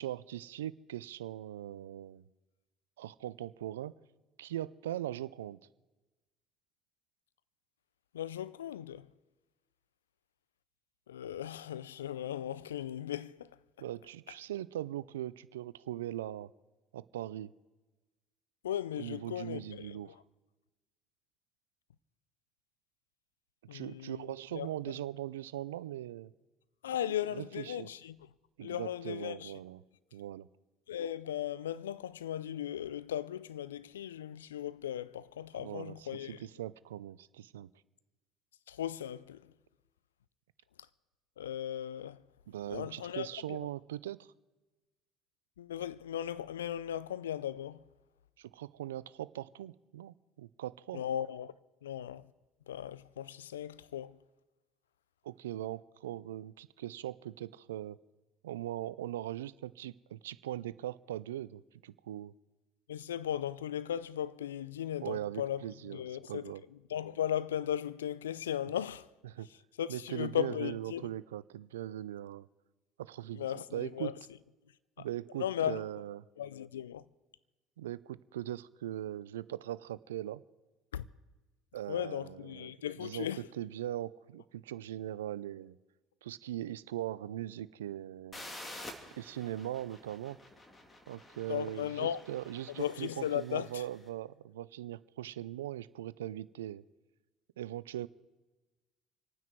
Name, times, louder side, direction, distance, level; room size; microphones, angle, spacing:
voice 1, 0.0-2.3 3.0-3.9 4.4-5.6 13.8-16.5 16.9-17.5 19.0-20.2 23.7-26.3 27.0-27.9 28.6-29.8 30.1-30.5 35.6-37.7 42.5-44.3 48.4-51.0 55.2-58.0 58.4-62.3 65.0-66.6 69.2-69.5 69.9-72.5 73.0-73.5 73.7-74.1 75.0-76.2 77.8-80.4 81.7-82.7 83.0-83.3 83.6-85.8 86.2-88.4 89.2-90.4 91.1-96.8 97.6-98.1, right 13 dB, 85° right, 0.4 m, -40 dB
voice 2, 8.1-9.1 11.1-13.5 18.6-20.2 23.7-25.0 26.8-28.2 28.6-29.5 30.9-36.4 38.7-39.5 41.4-42.2 42.7-43.6 45.6-47.8 50.9-51.5 51.8-52.3 52.7-54.2 62.9-69.1 69.8-71.1 73.3-74.1 75.0-75.1 75.4-75.8 76.4-77.1 80.9-81.1 81.9-83.5 91.5-92.2 92.7-93.8, left 10 dB, 85° left, 0.4 m, -37 dB
sound 1, 88.3-94.0, left 1 dB, 25° left, 2.8 m, -50 dB
27.5 x 9.3 x 4.6 m
hypercardioid pair, 60°, 0 cm